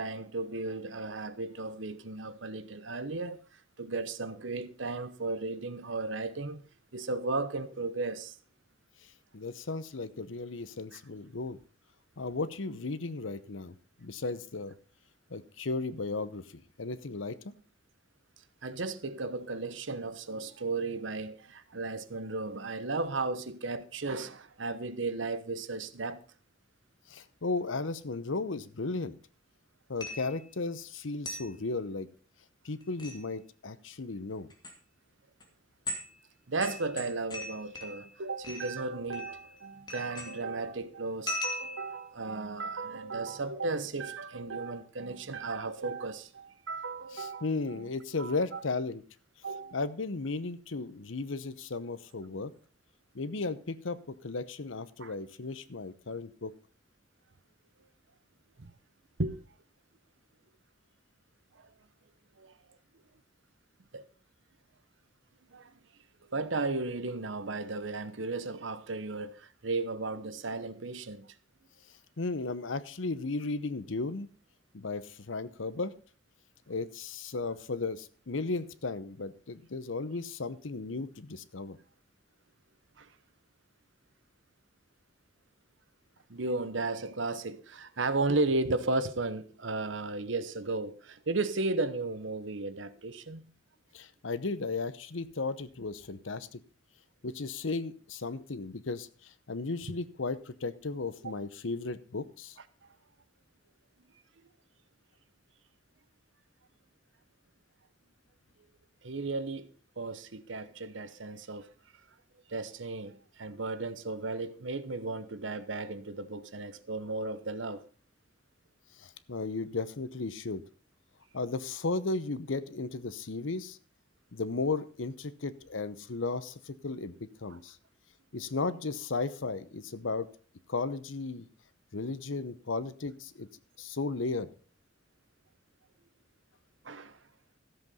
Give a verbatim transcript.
Trying to build a habit of waking up a little earlier to get some quiet time for reading or writing is a work in progress. That sounds like a really sensible goal. Uh, what are you reading right now, besides the uh, Curie biography? Anything lighter? I just picked up a collection of short story by Alice Munro. I love how she captures everyday life with such depth. Oh, Alice Munro is brilliant. Her characters feel so real, like people you might actually know. That's what I love about her. She does not need grand dramatic plots. Uh, the subtle shift in human connection are her focus. Hmm, it's a rare talent. I've been meaning to revisit some of her work. Maybe I'll pick up a collection after I finish my current book. What are you reading now, by the way? I'm curious of after your rave about the silent patient. Hmm, I'm actually rereading Dune by Frank Herbert. It's uh, for the millionth time, but th- there's always something new to discover. Dune, that's a classic. I have only read the first one uh, years ago. Did you see the new movie adaptation? I did. I actually thought it was fantastic, which is saying something because I'm usually quite protective of my favorite books. He really was. He captured that sense of destiny and burden so well. It made me want to dive back into the books and explore more of the love. Uh, you definitely should. Uh, the further you get into the series, the more intricate and philosophical it becomes. It's not just sci fi, it's about ecology, religion, politics. It's so layered.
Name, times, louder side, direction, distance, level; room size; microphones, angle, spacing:
voice 1, 0.0-3.4 3.8-6.6 6.9-8.3 10.9-11.0 18.6-26.2 36.5-47.8 48.2-48.6 49.4-49.8 55.0-55.1 58.6-58.7 59.2-59.4 61.6-61.7 62.4-62.6 63.9-64.0 65.5-65.7 66.3-71.3 83.0-83.1 86.3-93.5 101.2-101.4 109.0-109.7 110.0-111.7 112.5-117.8 127.5-127.6 136.8-137.2, right 3 dB, 75° right, 1.0 m, -35 dB
voice 2, 9.3-11.6 12.2-13.7 14.0-14.7 15.3-17.5 27.1-29.2 29.9-32.1 32.6-34.5 47.1-49.0 49.7-52.5 53.1-56.5 72.2-74.3 74.7-75.9 76.7-81.8 93.9-96.6 97.2-102.6 119.0-120.6 121.3-123.8 124.3-127.8 128.3-130.3 130.7-131.5 131.9-133.5 133.8-134.5, left 3 dB, 85° left, 0.9 m, -35 dB
sound 1, 30.0-30.5 31.2-31.5 32.8-33.2 34.5-34.7 35.4-35.5 35.9-36.2 36.6-38.1 38.4-38.8 39.1-39.6 39.9-40.5 41.3-42.0, left 2 dB, 20° left, 2.5 m, -39 dB
14.0 x 7.9 x 5.5 m
head